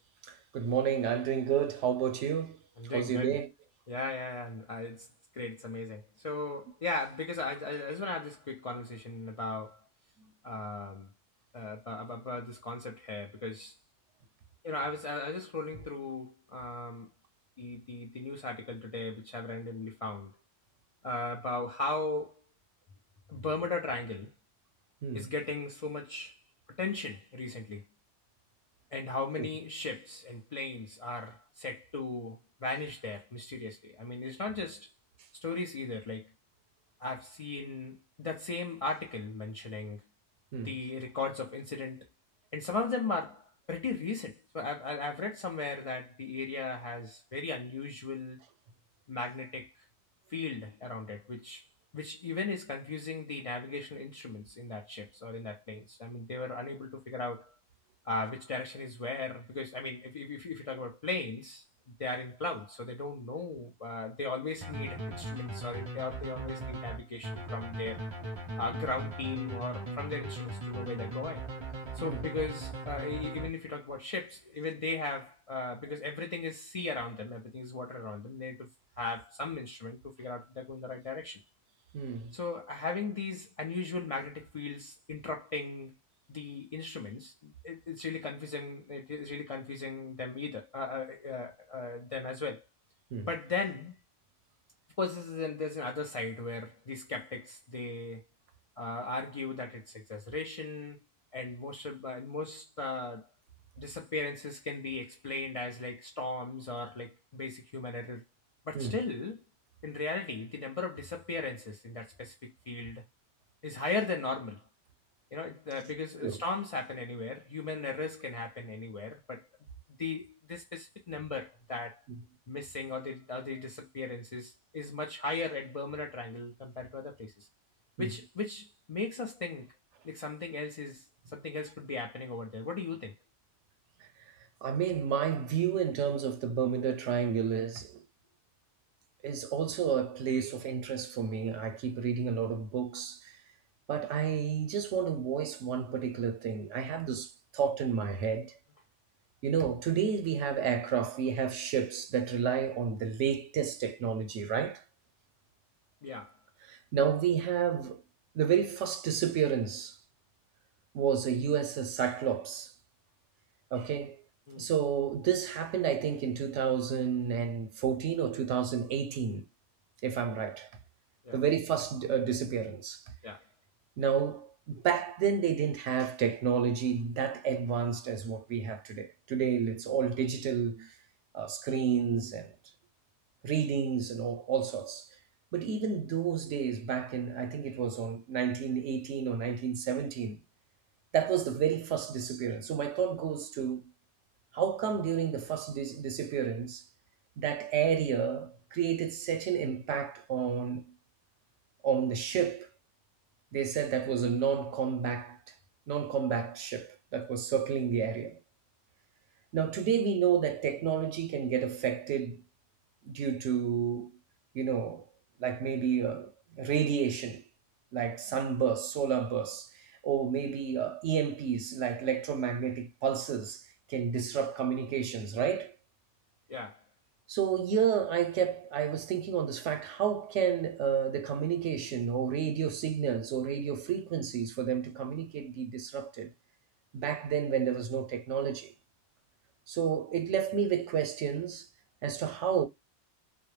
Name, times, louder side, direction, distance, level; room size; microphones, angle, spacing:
voice 1, 0.3-2.6 2.9-3.5 25.0-25.3 29.4-29.5 40.5-40.7 72.0-72.2 81.9-82.3 93.1-93.3 108.7-109.0 116.2-116.4 128.0-128.1 134.6-138.0 139.2-143.3 143.9-148.5 149.4-154.8 156.7-158.0 158.3-160.0 160.9-162.7 163.7-164.2 164.6-169.5 170.0-170.7 171.3-173.0 174.0-180.9 181.3-182.5 183.4-185.1 185.5-190.4 191.1-193.8 194.5-196.8 197.4-200.8 201.8-202.7 203.5-205.4 205.9-208.4 209.5-212.4 213.0-214.2 214.5-215.0 215.4-217.4 217.9-219.7 220.0-223.6 223.9-225.7 227.3-236.3 236.9-238.7 239.7-241.7 242.0-242.6, right 8 dB, 90° right, 0.9 m, -30 dB
voice 2, 2.8-3.4 3.9-5.1 5.3-9.8 10.4-11.1 11.5-13.7 14.6-17.1 17.6-20.4 21.0-22.3 23.3-24.3 25.1-26.4 26.8-27.8 28.9-34.9 35.4-36.3 37.0-40.0 40.6-42.1 42.5-48.4 49.1-49.8 50.3-51.7 51.9-57.5 58.0-61.6 62.0-68.0 68.6-71.5 71.9-78.7 79.0-81.4 82.3-85.9 86.3-92.7 93.2-94.0 95.0-98.2 98.8-101.0 101.3-103.3 103.8-108.2 108.7-109.4 109.8-113.0 113.6-114.6 115.3-119.5 120.0-122.0 122.5-127.5 128.0-129.7 130.0-131.0 131.3-133.2 156.0-156.4 164.5-164.7 171.2-171.4 173.2-173.5 226.5-226.8, left 3 dB, 65° left, 0.3 m, -37 dB
sound 1, 64.6-73.9, right 2 dB, 30° right, 0.5 m, -39 dB
2.2 x 2.0 x 3.1 m
omnidirectional pair, 1.2 m